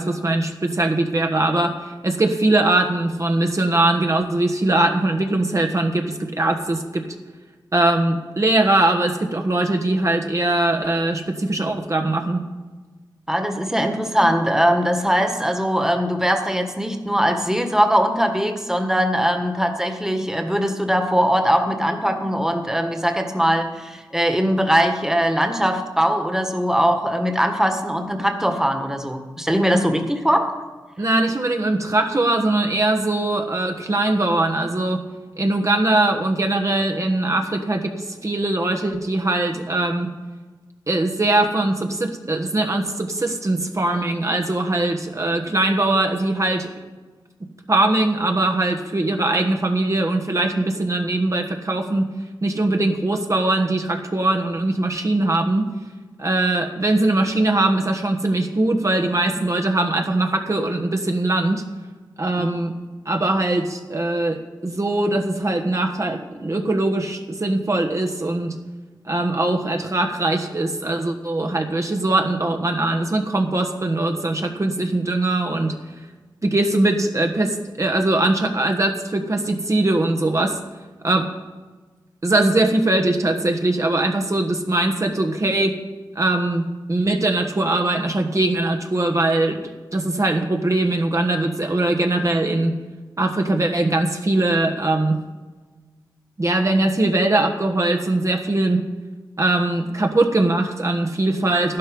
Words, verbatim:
was mein Spezialgebiet wäre. Aber es gibt viele Arten von Missionaren, genauso wie es viele Arten von Entwicklungshelfern gibt. Es gibt Ärzte, es gibt ähm, Lehrer, aber es gibt auch Leute, die halt eher äh, spezifische Aufgaben machen. Ja, das ist ja interessant. Das heißt also, du wärst da jetzt nicht nur als Seelsorger unterwegs, sondern tatsächlich würdest du da vor Ort auch mit anpacken und ich sage jetzt mal im Bereich Landschaft, Bau oder so auch mit anfassen und einen Traktor fahren oder so. Stelle ich mir das so richtig vor? Na, nicht unbedingt mit dem Traktor, sondern eher so äh, Kleinbauern. Also in Uganda und generell in Afrika gibt es viele Leute, die halt ähm, sehr von Subsist das nennt man Subsistence Farming, also halt äh, Kleinbauer, die halt Farming, aber halt für ihre eigene Familie und vielleicht ein bisschen dann nebenbei verkaufen. Nicht unbedingt Großbauern, die Traktoren und irgendwelche Maschinen haben. Äh, wenn sie eine Maschine haben, ist das schon ziemlich gut, weil die meisten Leute haben einfach eine Hacke und ein bisschen Land. Ähm, aber halt äh, so, dass es halt Nachteil ökologisch sinnvoll ist und ähm, auch ertragreich ist. Also so halt, welche Sorten baut man an, dass man Kompost benutzt anstatt künstlichen Dünger und wie gehst du mit äh, Pest also Ersatz für Pestizide und sowas. Ähm, ist also sehr vielfältig tatsächlich, aber einfach so das Mindset, so okay, ähm, mit der Natur arbeiten anstatt gegen der Natur, weil das ist halt ein Problem. In Uganda wird es, oder generell in Afrika werden ganz viele, ähm, ja, werden ganz viele Wälder abgeholzt und sehr viel ähm, kaputt gemacht an Vielfalt.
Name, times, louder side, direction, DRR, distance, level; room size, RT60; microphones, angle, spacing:
voice 1, 0.0-7.1 7.7-12.4 31.0-35.0 35.4-40.1 40.9-46.7 47.7-52.1 52.4-55.7 56.2-61.6 62.2-62.7 63.0-68.5 69.0-75.8 76.4-80.6 81.0-81.3 82.2-85.8 86.1-89.6 89.9-92.8 93.2-95.2 96.4-98.8 99.4-101.8, right 2 dB, 40° right, 4 dB, 1.3 m, -21 dB
voice 2, 13.3-30.5 62.4-62.5, equal, 5° right, 5 dB, 1.7 m, -21 dB
11.5 x 11.5 x 5.4 m, 1.3 s
cardioid pair, 45°, 8 cm